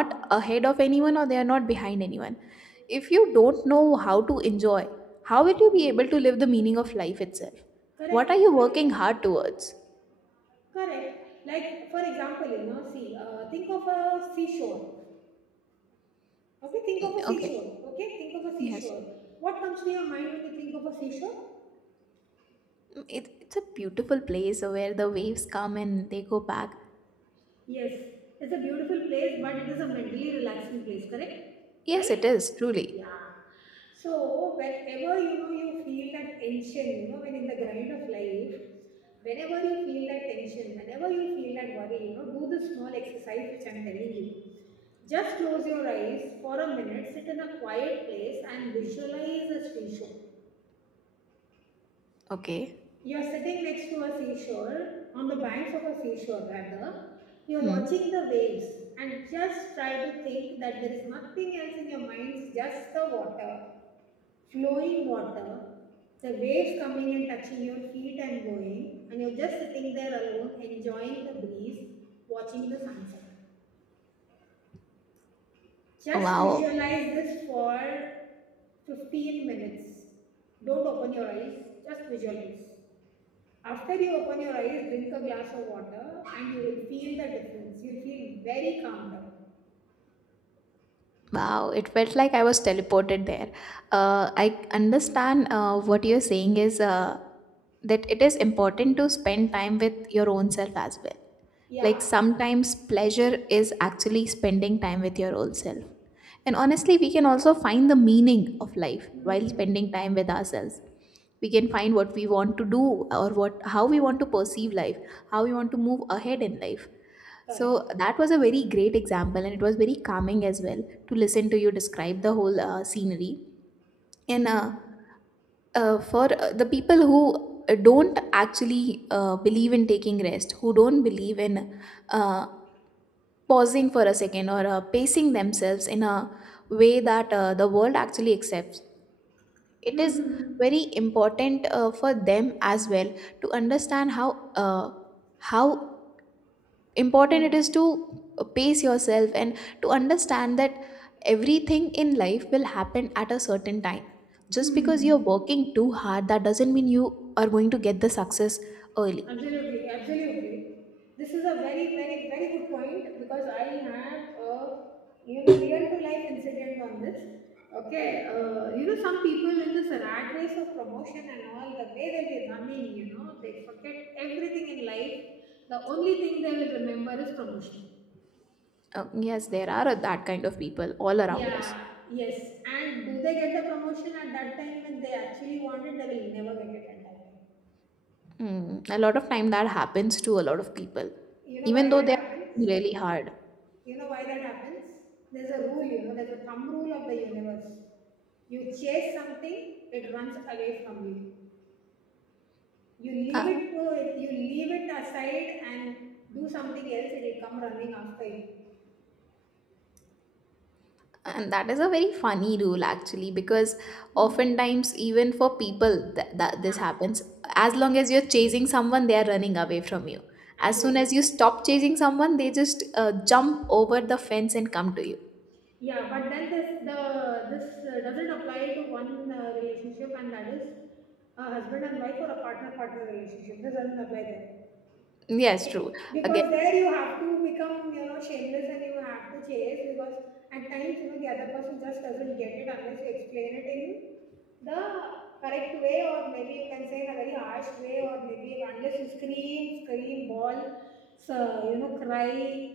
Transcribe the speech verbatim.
not ahead of anyone or they are not behind anyone. If you don't know how to enjoy, how will you be able to live the meaning of life itself? What are Correct. you working hard towards? Correct. Like, for example, you know, see, uh, think of a seashore. Okay, think of a Okay. seashore. Okay, think of a Yes. seashore. What comes to your mind when you think of a seashore? It, it's a beautiful place where the waves come and they go back. Yes, it's a beautiful place, but it is a mentally relaxing place, correct? Yes, it Right? is, truly. Yeah. So whenever you know you feel that tension, you know, when in the grind of life, whenever you feel that tension, whenever you feel that worry, you know, do this small exercise which I'm telling you. Just close your eyes for a minute, sit in a quiet place and visualize a seashore. Okay. You're sitting next to a seashore, on the banks of a seashore rather. You're Hmm. watching the waves and just try to think that there is nothing else in your mind, it's just the water, flowing water, the waves coming and touching your feet and going, and you're just sitting there alone, enjoying the breeze, watching the sunset. Just Wow. visualize this for fifteen minutes. Don't open your eyes, just visualize. After you open your eyes, drink a glass of water and you will feel the difference. You'll feel very calmed down. Wow, it felt like I was teleported there. Uh, I understand uh, what you're saying is uh, that it is important to spend time with your own self as well. Like Yeah, sometimes pleasure is actually spending time with your own self. And honestly, we can also find the meaning of life while spending time with ourselves. We can find what we want to do or what how we want to perceive life, how we want to move ahead in life. So correct. that was a very great example, and it was very calming as well to listen to you describe the whole uh, scenery. And uh, uh, for uh, the people who uh, don't actually uh, believe in taking rest, who don't believe in uh, pausing for a second or uh, pacing themselves in a way that uh, the world actually accepts, it is very important uh, for them as well to understand how uh, how important it is to pace yourself and to understand that everything in life will happen at a certain time. Just because you're working too hard, that doesn't mean you are going to get the success early. Absolutely, absolutely. This is a very, very, very good point because I had a you know real to life incident on this. Okay, uh, you know some people in this rat race of promotion and all the way they be running, you know, they forget everything in life. The only thing they will remember is promotion. Uh, yes, there are that kind of people all around us. Yeah, yes. And do they get the promotion at that time when they actually want it? They will never get it at that time. Mm, a lot of time that happens to a lot of people, You know even why though that they're happens? working really hard. You know why that happens? There's a rule, you know, there's a thumb rule of the universe. You chase something, it runs away from you. You leave Uh, it to it, you leave it aside and do something else, it will come running after you. and that is a very funny rule actually, because oftentimes even for people that, that this happens, as long as you're chasing someone they are running away from you. As soon Yes. as you stop chasing someone, they just uh, jump over the fence and come to you. Yeah, but then this the this uh, doesn't apply to one uh, relationship, and that is a husband and wife or a partner partner relationship. This doesn't apply there. Yes, true. Again, Because there you have to become you know shameless and you have to chase because at times you know the other person just doesn't get it unless you explain it in the correct way, or maybe you can say in a very harsh way, or maybe unless you scream scream ball, so you know cry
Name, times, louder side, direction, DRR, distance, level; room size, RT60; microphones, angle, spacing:
voice 1, 0.0-2.4 2.9-4.9 5.2-7.5 8.1-9.7 17.2-17.5 18.6-18.8 22.9-26.7 31.9-32.9 52.3-52.7 57.6-57.9 76.1-76.6 91.3-97.2 97.8-100.9 101.8-105.9 106.3-110.7 111.4-116.9 117.2-120.8 121.1-123.4 124.3-124.7 125.7-127.4 127.7-132.5 133.5-138.7 139.8-140.1 140.6-144.9 145.4-145.8 147.0-148.0 148.4-150.8 151.2-154.0 154.5-157.1 157.4-158.6 159.0-159.2 165.5-165.6 178.9-181.4 188.4-191.1 191.7-192.2 192.6-193.3 203.3-203.6 211.2-220.2 220.6-225.2 235.3-235.9 236.2-236.4, right 2 dB, 10° right, 18 dB, 1.2 m, -24 dB
voice 2, 10.7-14.8 16.6-19.0 19.4-21.3 27.7-28.0 28.4-31.3 31.9-32.1 32.9-38.6 39.2-44.3 45.0-50.1 53.0-56.9 57.5-63.6 64.5-65.6 66.2-71.8 72.3-73.2 76.0-78.1 78.9-79.7 80.6-81.6 81.8-82.5 83.6-89.2 101.7-102.0 109.1-109.7 117.5-117.7 124.3-124.7 139.9-140.5 147.2-147.5 154.6-155.1 159.3-160.6 161.2-164.8 165.2-167.2 167.7-175.1 175.4-177.7 181.3-187.4 191.4-192.4 192.9-193.0 193.9-194.8 195.3-197.7 198.5-199.6 199.9-201.2 203.0-205.9 206.3-208.4 214.1-214.4 216.6-216.8 220.6-221.1 225.8-230.7 231.4-234.4 235.6-235.7 236.1-240.2 240.5-244.0 244.6-250.7 251.2-252.6, right 6 dB, 45° right, 0 dB, 5.3 m, -32 dB
26.0 x 21.0 x 7.8 m, 1.2 s
figure-of-eight pair, 75°, 5 cm